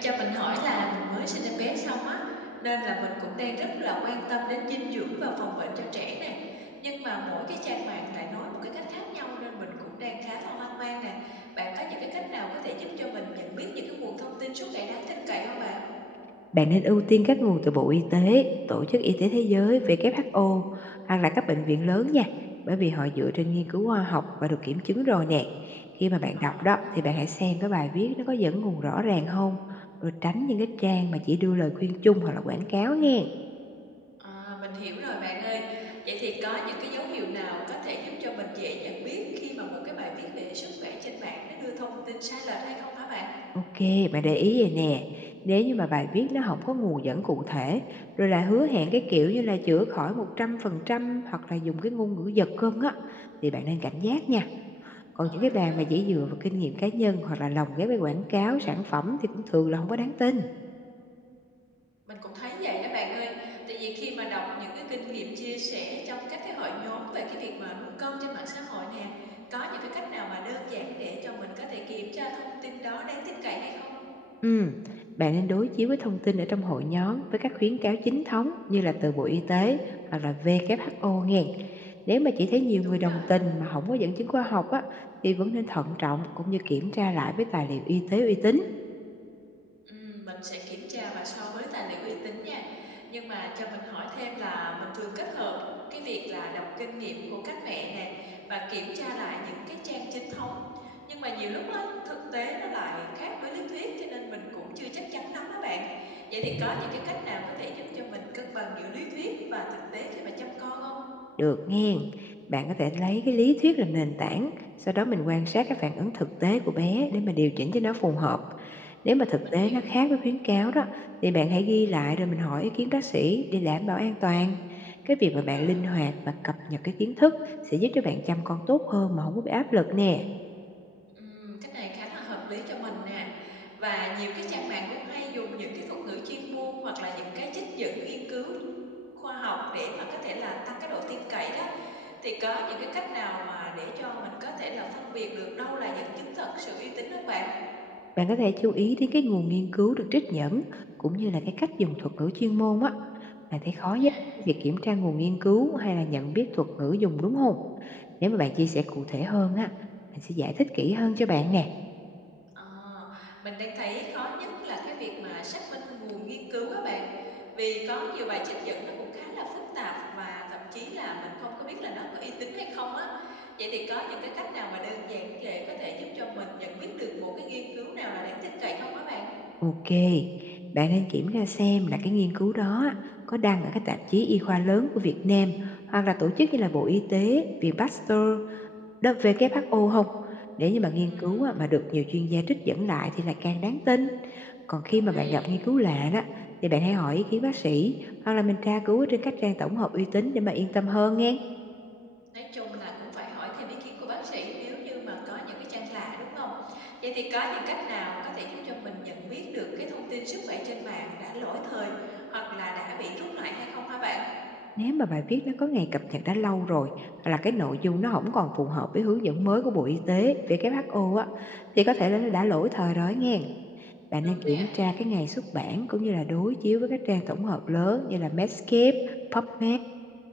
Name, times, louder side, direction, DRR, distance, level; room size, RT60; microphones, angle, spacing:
voice 1, 0.0-15.8 26.3-26.9 34.2-43.3 55.2-55.8 62.1-74.0 82.8-83.3 89.9-95.6 95.9-111.0 119.4-119.9 125.3-125.8 131.2-138.6 139.2-147.5 153.7-154.2 162.6-179.3 191.1-191.6 194.9-195.4 202.3-214.3 224.2-224.7, right 1 dB, 60° right, 0 dB, 5.3 m, -35 dB
voice 2, 16.5-22.3 22.7-33.3 43.5-54.5 54.8-60.5 74.4-88.6 111.4-114.5 114.9-126.1 126.4-130.2 148.2-152.9 153.2-154.1 154.4-159.7 160.1-161.7 179.6-188.7 189.0-201.4 214.8-223.5 223.8-229.8, left 1 dB, 10° left, 8 dB, 0.4 m, -26 dB
25.5 x 16.5 x 8.4 m, 2.9 s
head